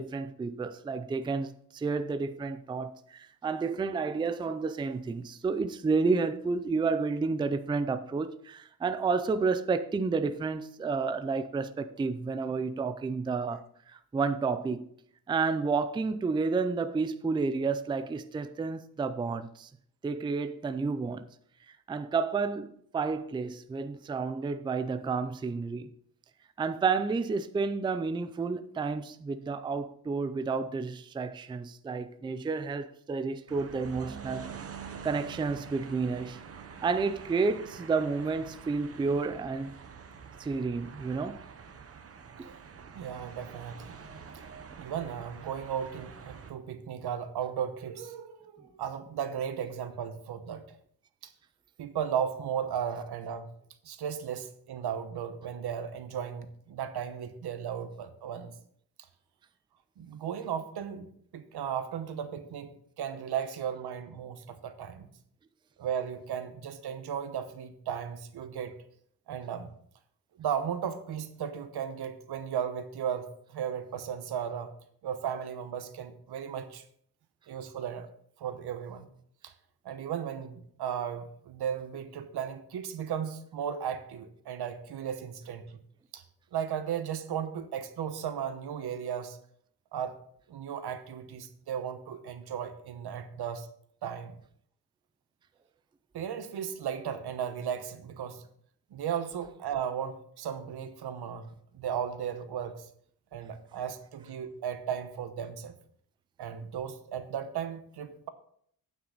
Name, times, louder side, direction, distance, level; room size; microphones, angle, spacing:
voice 1, 0.0-14.9 15.3-19.7 20.0-21.3 21.9-25.9 26.6-34.5 35.0-36.4 36.8-39.7 40.4-41.4 42.4-42.5, right 4 dB, 15° right, 0.3 m, -31 dB
sound 1, 33.5-46.5, right 6 dB, 40° right, 0.9 m, -46 dB
voice 2, 42.9-43.9 44.8-50.6 51.2-51.3 51.8-53.5 53.8-58.5 60.0-61.1 61.3-65.1 65.8-68.7 69.3-69.7 70.3-74.7 75.0-76.8 77.5-78.1 78.4-79.1 79.4-79.5 79.8-85.8 86.1-86.2 86.5-89.4 89.9-90.2 90.5-93.7 94.0-94.3 96.1-98.5 98.9-102.9 103.3-105.7 106.4-108.3, right 8 dB, 85° right, 1.1 m, -35 dB
9.0 x 8.2 x 3.9 m
wide cardioid pair, 170°, 38 cm